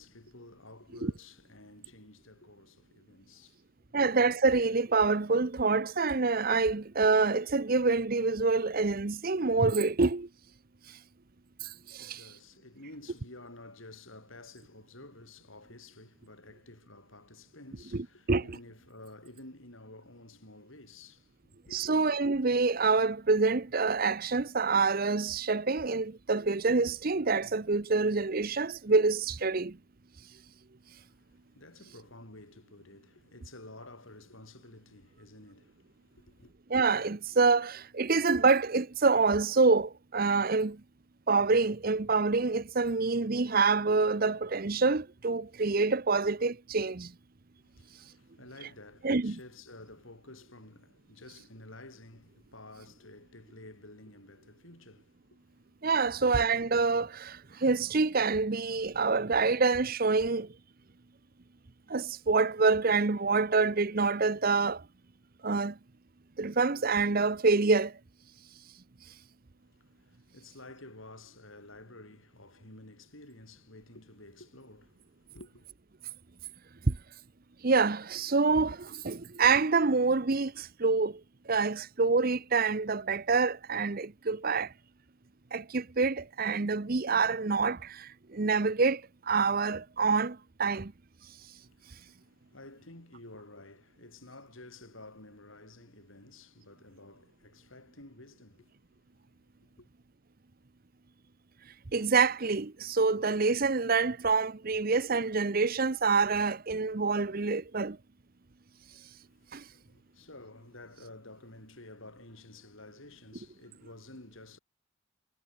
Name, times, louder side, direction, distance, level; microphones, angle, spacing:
voice 1, 0.0-3.6 4.0-4.1 12.0-21.9 30.9-36.5 47.6-55.9 69.6-75.7 91.6-99.0 99.3-99.9 109.2-114.6, left 2 dB, 70° left, 5.9 m, -52 dB
voice 2, 3.9-10.3 10.9-11.0 11.6-12.2 17.9-18.6 21.7-29.8 36.7-40.8 41.3-47.1 49.0-49.4 55.8-60.5 61.9-64.8 65.4-65.8 66.4-67.9 76.9-77.0 77.6-81.2 81.5-84.7 85.5-90.9 101.9-108.0 109.5-109.6, right 4 dB, 45° right, 0.7 m, -27 dB
head